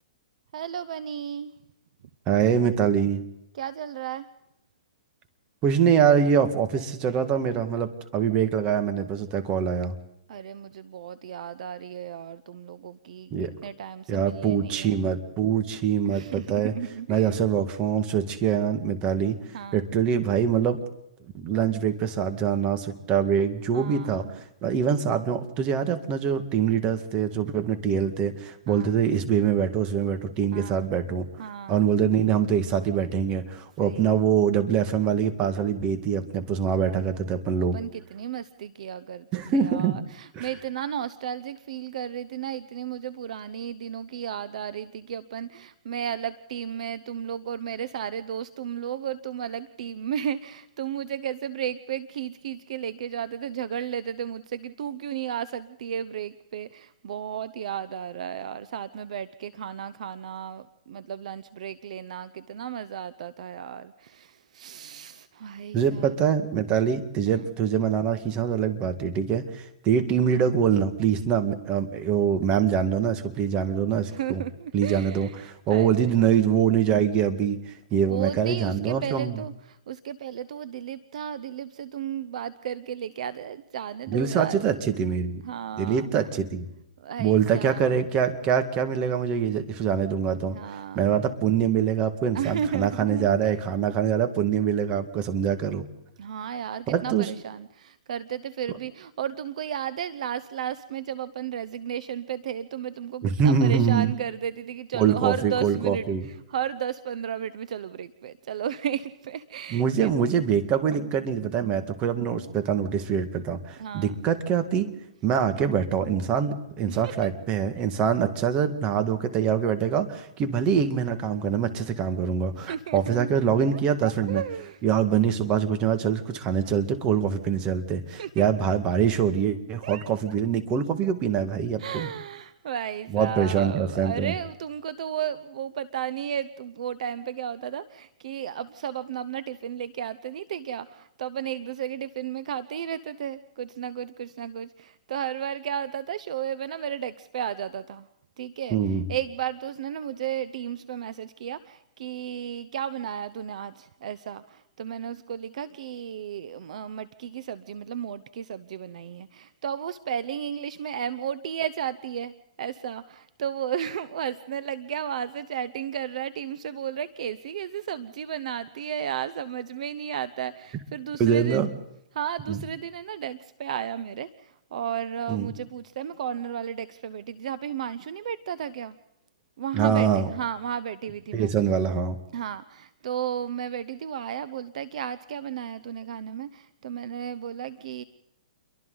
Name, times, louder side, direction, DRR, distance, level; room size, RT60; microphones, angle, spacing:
voice 1, 0.5-1.5 3.5-4.3 10.3-15.1 16.0-17.4 19.5-19.8 23.7-24.4 28.7-29.0 30.5-30.9 31.4-31.9 33.8-34.2 37.6-66.1 67.3-67.5 74.1-76.3 78.0-84.6 85.4-86.1 87.0-87.9 90.4-91.0 92.3-93.6 96.2-106.1 106.5-110.1 110.9-111.1 113.8-114.1 116.9-117.2 122.6-123.3 123.7-124.8 128.1-128.5 129.8-130.1 131.8-148.1 148.4-162.3 162.6-171.6 172.1-178.9 179.6-181.5 182.3-188.0, right 9 dB, 60° right, 16 dB, 0.8 m, -33 dB
voice 2, 2.3-3.2 5.6-10.0 13.3-13.5 14.1-16.7 17.1-19.4 19.7-20.8 21.3-24.3 24.6-31.3 31.7-37.8 39.3-40.0 40.3-40.5 65.7-74.4 74.7-79.4 84.1-85.4 85.8-86.7 87.2-90.6 91.0-95.8 96.9-97.3 103.2-104.1 104.9-106.3 109.7-115.0 115.2-124.4 124.8-132.1 133.1-134.3 148.7-149.0 171.2-171.7 172.5-172.6 175.3-175.5 179.7-180.3 181.3-182.2, right 8 dB, 25° right, 8 dB, 1.9 m, -24 dB
29.0 x 23.0 x 4.0 m, 0.82 s
hypercardioid pair, 150°, 4 cm